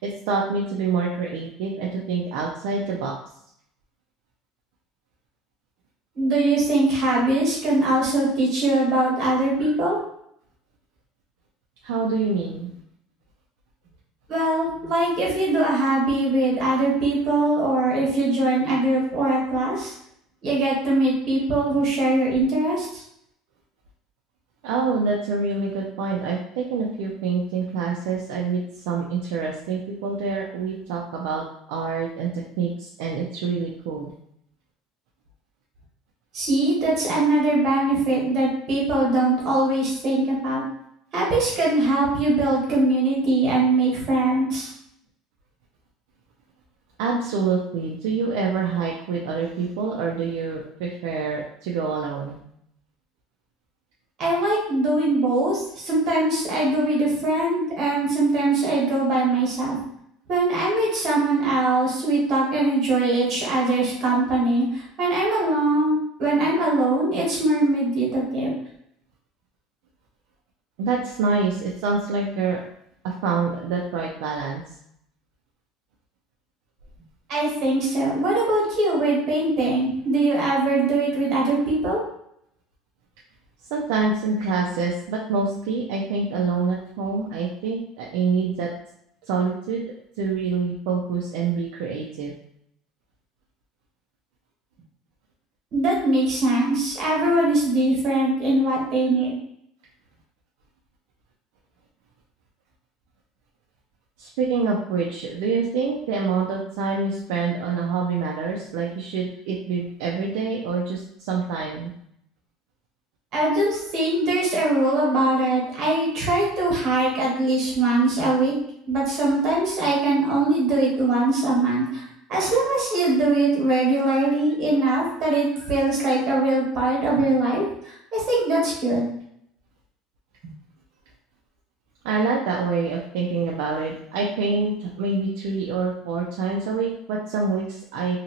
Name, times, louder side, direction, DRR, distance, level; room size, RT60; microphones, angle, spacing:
voice 1, 0.0-3.1 11.8-12.7 24.6-31.4 31.7-34.1 47.0-52.4 70.8-72.6 73.0-74.6 83.7-88.7 89.3-89.8 90.2-92.3 104.2-111.9 132.0-138.2, right 4 dB, 90° right, -2 dB, 0.5 m, -26 dB
voice 2, 6.1-10.0 14.3-19.9 20.4-23.0 36.3-40.6 41.1-44.7 54.2-59.8 60.3-68.5 77.3-82.0 95.7-99.4 113.3-118.5 118.9-129.0, right 2 dB, 50° right, -3 dB, 1.3 m, -22 dB
2.9 x 2.6 x 2.9 m, 0.72 s
cardioid pair, 155°, 0 cm